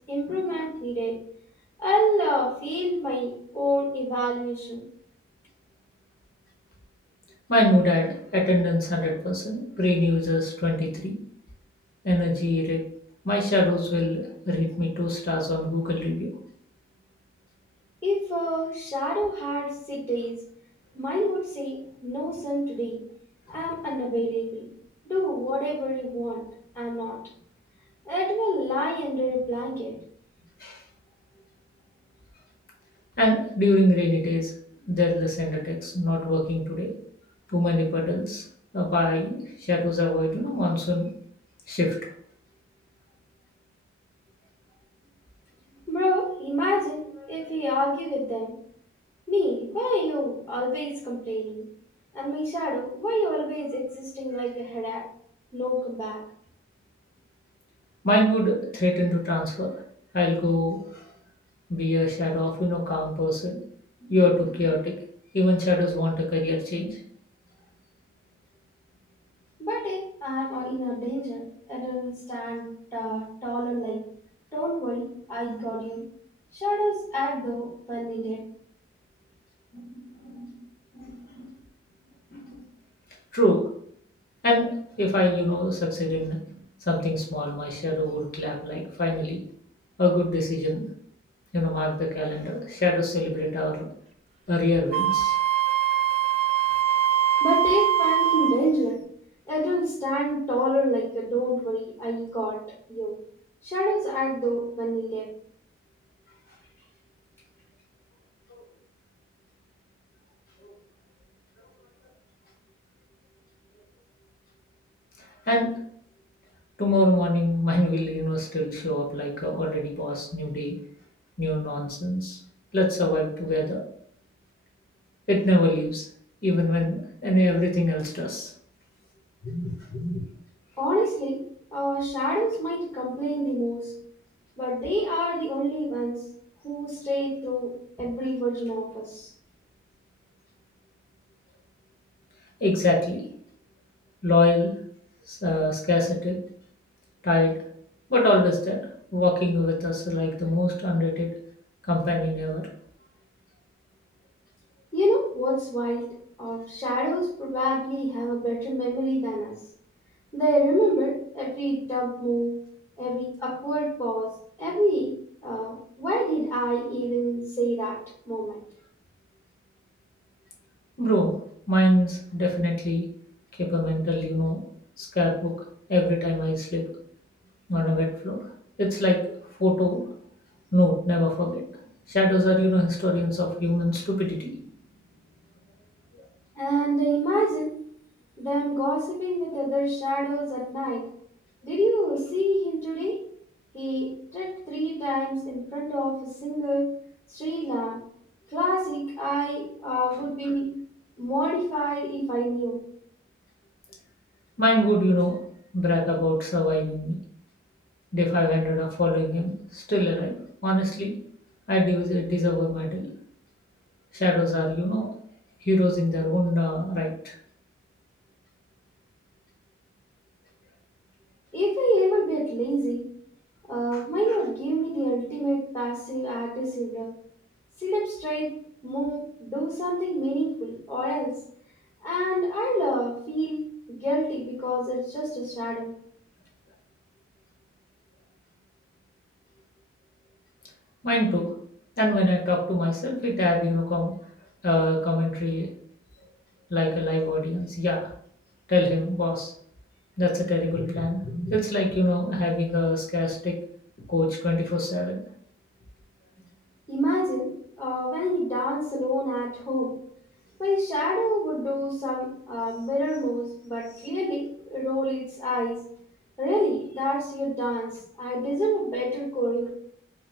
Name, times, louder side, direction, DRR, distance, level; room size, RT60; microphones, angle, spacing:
voice 1, 0.1-1.2 1.8-4.9 18.0-20.4 20.9-23.0 23.5-24.7 25.0-26.5 26.8-27.2 28.0-30.0 45.9-48.6 49.3-51.7 52.1-55.1 55.5-56.2 69.6-74.1 74.5-76.1 76.5-78.4 97.4-99.1 99.5-102.6 102.9-103.2 103.6-105.3 130.8-131.4 131.7-133.9 134.6-136.3 136.6-139.3 154.9-159.6 160.3-162.6 163.0-165.1 165.4-168.6 186.6-187.8 188.4-191.1 191.6-193.2 193.7-196.9 197.3-198.0 198.5-200.7 201.2-202.8 221.5-223.1 223.7-227.1 227.8-228.5 228.8-231.4 232.0-235.9 256.9-260.0 260.6-265.8 266.4-269.7, equal, 10° left, -3 dB, 1.0 m, -27 dB
voice 2, 7.5-11.2 12.0-12.8 13.2-16.3 30.6-30.8 33.2-34.5 34.9-36.9 37.5-38.4 38.7-41.1 41.7-41.9 58.0-59.7 60.1-61.0 61.7-63.6 64.0-64.9 65.3-67.0 79.9-80.5 80.9-81.5 82.3-82.6 83.3-83.6 84.4-84.7 85.0-86.4 86.9-89.4 90.0-90.9 91.5-93.9 94.5-95.4 110.6-110.7 115.5-115.7 116.8-120.7 121.4-122.4 122.7-123.8 125.3-126.0 126.4-128.5 129.4-130.3 142.6-143.2 144.2-144.7 145.3-146.4 147.2-147.5 148.1-148.8 149.1-151.3 151.9-152.7 171.0-171.4 171.7-173.0 173.6-174.6 175.0-175.5 175.9-176.8 177.7-178.4 178.8-179.2 179.6-180.0 180.7-181.6 182.1-184.5 204.6-205.4 205.7-207.2 208.1-210.3 210.6-211.1 211.7-213.1 214.1-215.1 215.6-217.3 241.0-241.5 242.0-244.1 244.6-245.7 246.7-248.1 248.7-249.5 250.2-253.5 254.1-255.2, left 1 dB, 50° left, 0 dB, 0.8 m, -24 dB
Wind instrument woodwind instrument, 94.9-98.6, right 12 dB, 35° right, 0.3 m, -22 dB
5.1 x 2.0 x 3.2 m, 0.62 s
head